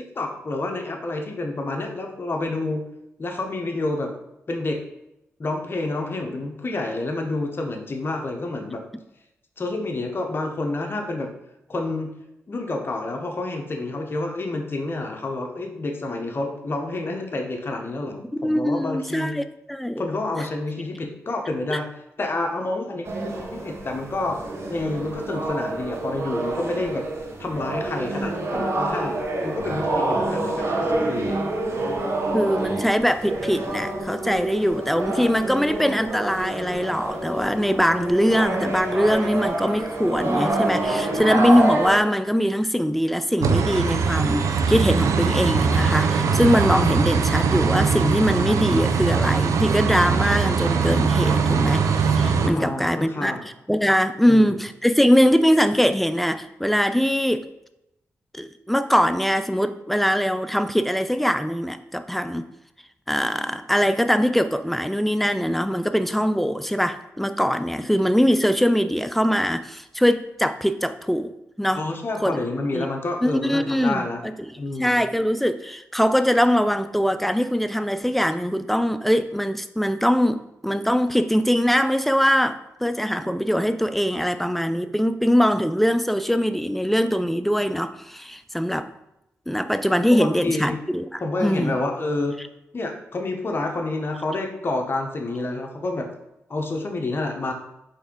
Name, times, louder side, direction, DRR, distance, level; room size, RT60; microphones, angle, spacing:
voice 1, 0.2-2.8 3.2-4.1 4.5-4.8 5.4-8.8 9.6-11.3 11.7-12.1 12.5-19.4 20.0-21.9 22.2-24.4 24.7-27.0 27.4-31.4 52.5-53.4 54.3-54.6 71.7-74.2 74.6-75.1 90.1-90.8 91.2-92.4 92.7-96.1 96.5-97.5, left 2 dB, 45° left, 3 dB, 0.8 m, -28 dB
voice 2, 18.3-20.0 21.7-21.8 32.3-53.3 53.7-57.4 58.3-62.5 63.1-71.3 71.6-71.8 72.2-72.4 72.7-72.9 73.2-74.5 74.8-88.9 89.5-91.8, equal, 5° left, 10 dB, 0.3 m, -22 dB
sound 1, 23.1-42.0, right 2 dB, 55° right, 0.9 m, -27 dB
washing machine spinning medium, 43.4-52.5, right 5 dB, 80° right, 0.4 m, -21 dB
4.2 x 3.4 x 3.7 m, 0.86 s
cardioid pair, 65°, 5 cm